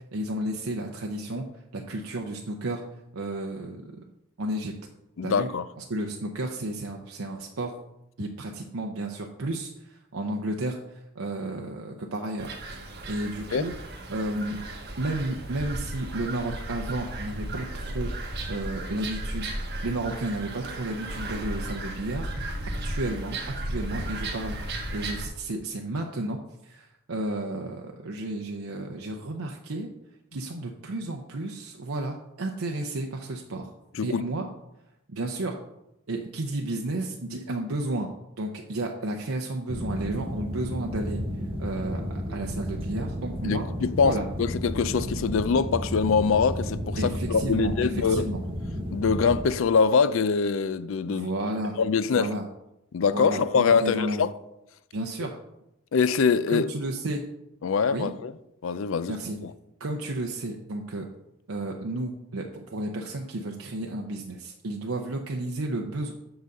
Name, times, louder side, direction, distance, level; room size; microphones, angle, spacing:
voice 1, 0.1-1.4 1.7-2.8 3.1-3.9 4.4-4.7 5.2-5.5 5.8-7.7 8.2-12.5 13.1-13.7 14.1-14.6 15.0-18.1 18.5-19.5 19.8-22.5 22.8-23.4 23.6-29.9 30.3-33.7 34.0-34.5 35.1-35.6 36.1-38.1 38.4-41.2 41.6-43.7 44.0-44.3 47.0-48.4 51.1-51.8 52.1-52.4 53.1-54.2 54.9-55.4 56.5-57.2 57.9-58.1 59.1-59.4 59.8-61.1 61.5-66.1, right 1 dB, 75° right, 0.7 m, -32 dB
voice 2, 5.2-5.7 13.5-13.6 33.9-34.2 43.4-48.2 48.9-51.3 51.8-52.3 52.9-54.3 55.9-56.7 57.6-58.3 58.6-59.1 59.4-59.5, left 5 dB, 65° left, 0.4 m, -24 dB
sound 1, 12.4-25.3, right 1 dB, 50° right, 1.3 m, -35 dB
sound 2, 39.7-49.4, equal, 25° right, 1.2 m, -32 dB
7.9 x 3.9 x 6.6 m
head